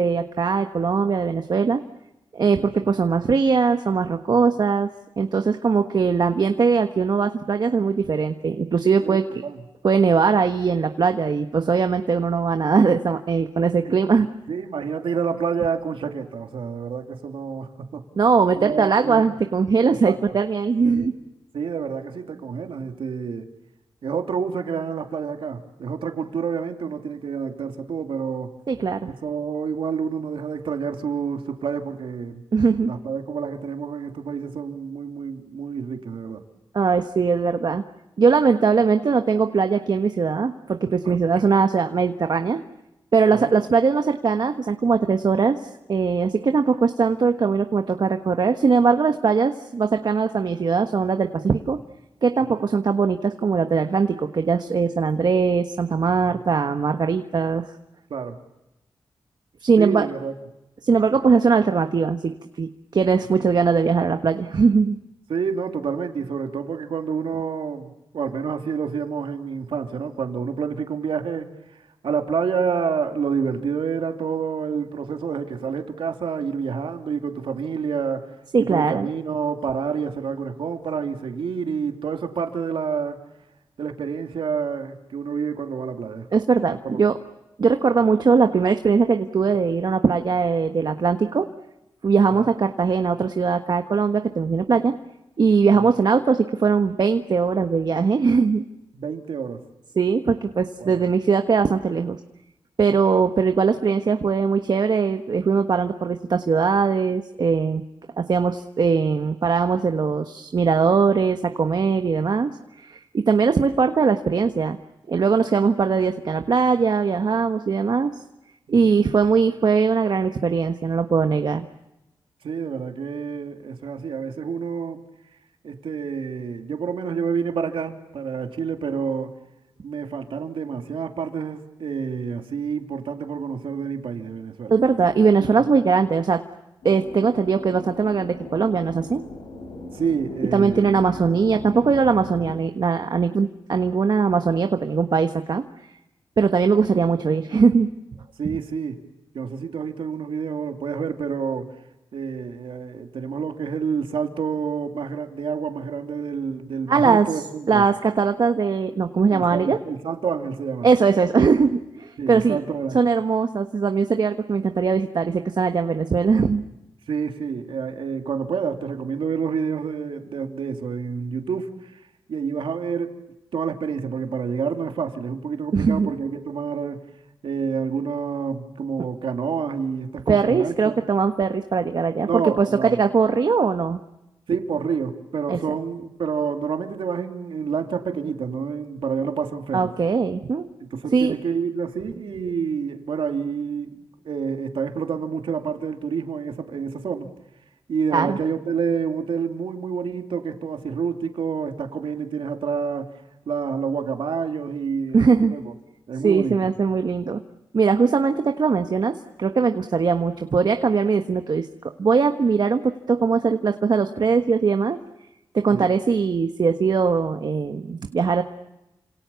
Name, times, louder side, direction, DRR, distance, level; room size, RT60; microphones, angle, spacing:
voice 1, 0.0-1.8 2.3-4.9 5.2-9.2 9.8-14.3 18.2-21.1 28.7-29.1 32.5-32.9 36.7-37.8 38.2-42.6 43.1-45.6 45.9-51.8 52.2-57.7 59.6-60.1 60.8-65.0 78.5-79.1 86.3-87.2 87.6-91.5 92.0-94.9 95.4-98.6 100.0-102.2 102.8-107.8 108.2-112.5 112.8-114.8 115.1-118.1 118.7-121.7 134.7-136.4 136.8-139.2 140.5-145.6 146.4-147.9 156.9-157.3 157.7-159.8 160.8-162.6 162.9-166.6 175.7-176.1 180.3-184.0 185.5-185.7 189.7-190.7 191.1-191.4 198.1-198.4 205.1-205.5 206.2-207.4 207.7-211.7 212.0-215.0 215.5-218.4, right 5 dB, 55° right, 6 dB, 1.4 m, -20 dB
voice 2, 9.1-9.6 13.8-13.9 14.5-18.0 18.6-19.3 19.9-20.2 20.8-21.1 21.5-23.5 24.0-28.5 29.1-32.4 32.8-36.4 41.0-41.5 43.3-43.5 52.5-52.6 58.1-58.4 59.8-60.3 61.1-61.2 65.3-71.5 72.0-78.2 78.6-83.2 83.8-86.3 86.8-87.0 92.3-92.5 95.8-95.9 98.9-99.6 100.8-101.0 118.7-118.9 122.4-125.0 125.6-129.3 129.8-134.7 135.4-135.5 139.9-141.0 148.4-149.0 149.3-151.7 152.1-157.9 159.3-160.9 162.2-163.0 167.1-172.0 172.3-173.2 173.5-177.0 177.4-181.0 182.2-183.0 184.5-189.9 190.9-194.0 194.2-197.3 197.9-203.1 203.5-205.7 206.1-206.6 215.7-215.9, right 6 dB, 90° right, 4 dB, 2.8 m, -28 dB
sound 1, 136.8-142.6, left 1 dB, 85° left, 5.8 m, -38 dB
30.0 x 27.0 x 7.1 m, 0.92 s
wide cardioid pair, 100°, 9 cm